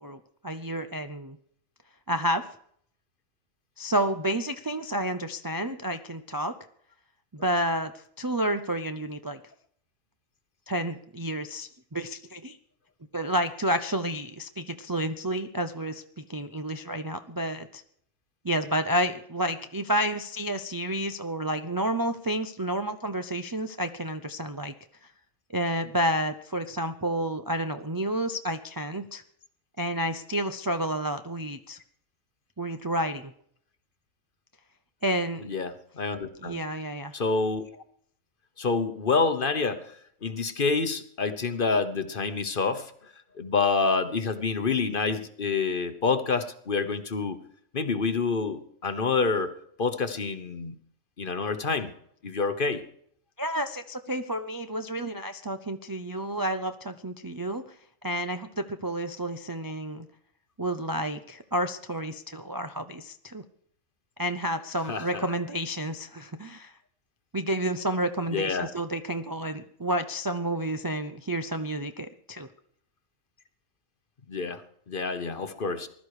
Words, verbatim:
or a year and a half. So basic things I understand, I can talk, but to learn Korean, you need like ten years basically. But like to actually speak it fluently as we're speaking English right now. But yes, but I like if I see a series or like normal things, normal conversations, I can understand like uh, but for example, I don't know, news, I can't. And I still struggle a lot with with writing. And Yeah, I understand. yeah, yeah, yeah. So, so well, Nadia, in this case, I think that the time is off, but it has been really nice uh, podcast. We are going to maybe we do another podcast in in another time if you're okay. Yes, it's okay for me. It was really nice talking to you. I love talking to you. And I hope the people who's listening will like our stories too, our hobbies too, and have some recommendations. We gave them some recommendations Yeah, so they can go and watch some movies and hear some music eh, too. yeah, yeah, yeah. Of course.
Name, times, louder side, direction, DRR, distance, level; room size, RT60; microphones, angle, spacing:
voice 1, 0.0-1.4 2.1-2.5 3.8-6.6 7.3-7.9 8.2-9.4 10.7-12.6 13.1-17.8 18.4-24.7 25.0-25.1 25.5-29.2 29.8-31.8 32.6-33.3 35.0-35.4 36.4-37.1 53.4-57.8 58.0-60.1 60.6-63.4 64.2-66.7 67.3-72.5, right 1 dB, 25° right, 8 dB, 0.5 m, -30 dB
voice 2, 35.5-36.6 37.1-37.7 38.6-40.0 40.2-42.9 43.4-47.4 47.7-49.5 49.8-50.8 51.2-51.9 52.2-52.8 64.9-65.2 68.3-68.7 74.3-74.6 74.9-75.9, left 4 dB, 45° left, 10 dB, 1.1 m, -27 dB
20.0 x 12.5 x 4.9 m, 0.66 s
omnidirectional pair, 1.3 m